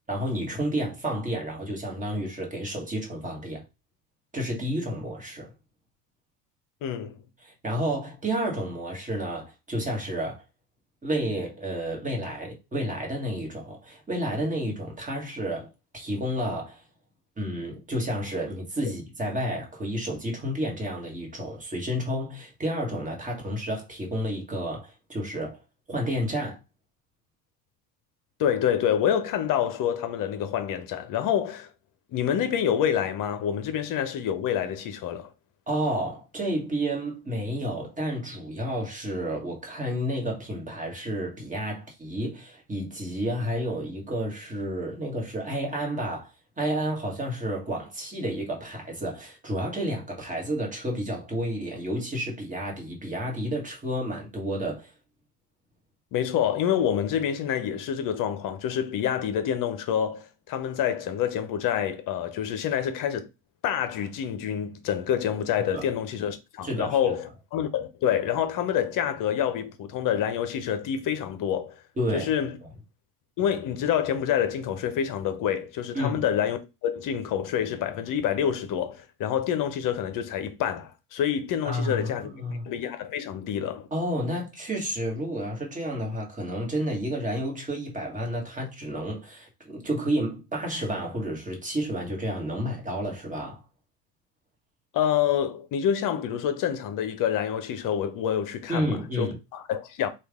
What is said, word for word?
然后你充电放电，然后就相当于是给手机充放电，这是第一种模式。嗯，然后第二种模式呢，就像是未呃未来未来的那一种，未来的那一种，它是提供了。嗯，就像是你自己在外可以手机充电这样的一种随身充。第二种呢，它同时提供了一个就是换电站。对对对，我有看到说他们的那个换电站。然后你们那边有蔚来吗？我们这边现在是有蔚来的汽车了。哦，这边没有，但主要是我看那个品牌是比亚迪，以及还有一个是那个是埃安吧，埃安好像是广汽的一个牌子，主要这两个牌子的车比较多一点，尤其是比亚迪，比亚迪的车蛮多的。没错，因为我们这边现在也是这个状况，就是比亚迪的电动车，他们在整个柬埔寨，呃，就是现在是开始大举进军整个柬埔寨的电动汽车市场，是的，然后是的，他们的对，然后他们的价格要比普通的燃油汽车低非常多，就对，是因为你知道柬埔寨的进口税非常的贵，就是他们的嗯，燃油车进口税是百分之一百六十多，然后电动汽车可能就才一半，所以电动汽车的价格啊。被压得非常低了。哦，那确实，如果要是这样的话，可能真的一个燃油车一百万，那它只能就可以八十万或者是七十万就这样能买到了，是吧？呃，你就像比如说正常的一个燃油汽车，我我有去看嘛，就嗯嗯很像，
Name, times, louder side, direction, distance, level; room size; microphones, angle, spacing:
voice 1, 0.1-3.6 4.3-5.5 7.4-10.4 11.0-16.8 17.4-25.6 25.9-26.6 35.7-54.9 65.7-65.9 66.6-67.1 72.0-72.3 75.9-76.2 81.6-82.7 83.9-93.6 98.7-99.4, equal, 15° right, 1.4 m, -31 dB
voice 2, 6.8-7.2 28.4-31.7 32.1-35.3 56.1-63.3 63.6-71.7 72.1-72.6 73.4-82.3 82.7-83.9 94.9-100.1, left 9 dB, 45° left, 0.7 m, -27 dB
3.2 x 2.4 x 3.5 m
hypercardioid pair, 90°, 46 cm